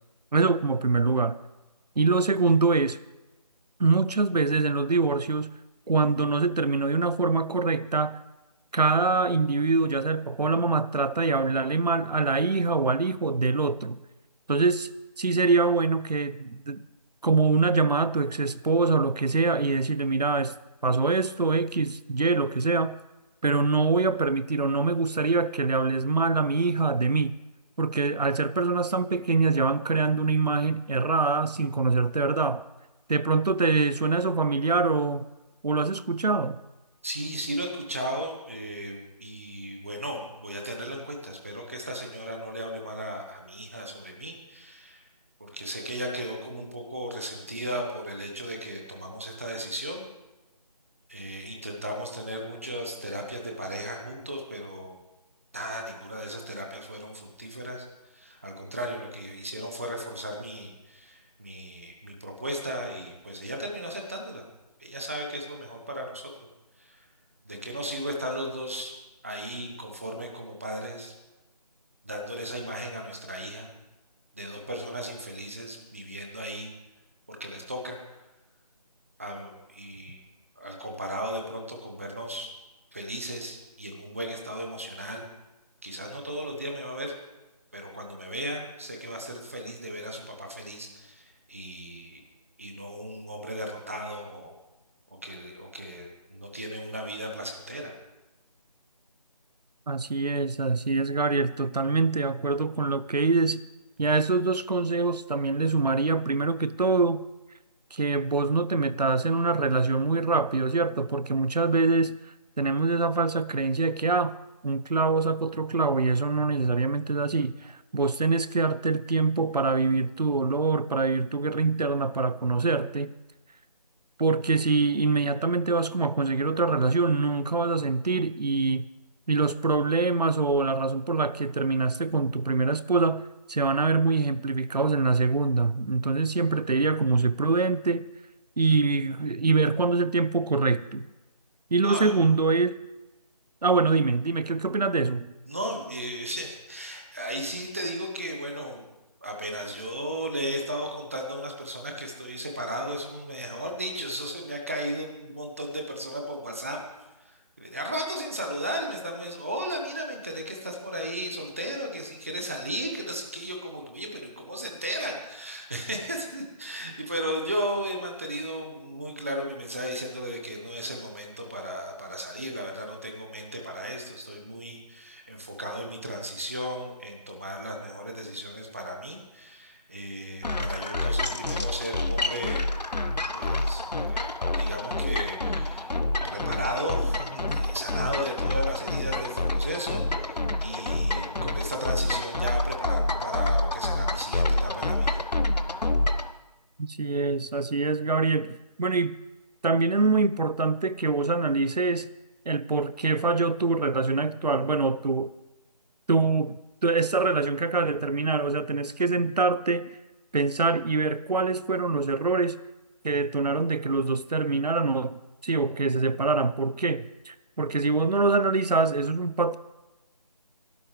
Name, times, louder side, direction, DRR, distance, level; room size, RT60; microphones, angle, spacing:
voice 1, 0.3-1.4 2.0-3.0 3.8-5.5 5.9-8.2 8.7-14.0 14.5-14.9 15.2-16.9 17.2-20.6 20.8-23.0 23.4-27.3 27.8-32.6 33.1-35.2 35.6-36.6 99.9-103.6 104.0-107.2 107.9-112.2 112.6-114.3 114.6-123.1 124.2-128.8 129.3-133.2 133.5-138.0 138.6-141.0 141.7-142.8 143.6-145.3 196.8-199.1 199.6-202.1 202.5-205.3 206.1-206.6 206.8-209.8 210.3-212.6 213.0-219.6, right 4 dB, 80° right, 15 dB, 0.8 m, -24 dB
voice 2, 37.0-45.0 45.4-50.1 51.1-55.0 55.5-57.9 58.1-64.4 64.8-66.3 66.8-67.0 67.4-68.9 69.2-71.1 72.0-73.7 74.3-76.7 77.3-78.0 79.2-80.2 80.6-82.5 82.9-85.3 85.8-87.1 87.7-92.2 92.6-94.5 95.2-97.9 141.8-142.1 145.5-148.8 149.2-156.8 157.2-182.7 183.3-195.2, equal, 20° right, 2 dB, 1.2 m, -35 dB
sound 1, 180.4-196.3, left 2 dB, 90° left, 1.2 m, -27 dB
24.0 x 12.0 x 3.3 m, 1.1 s
figure-of-eight pair, 175°, 21 cm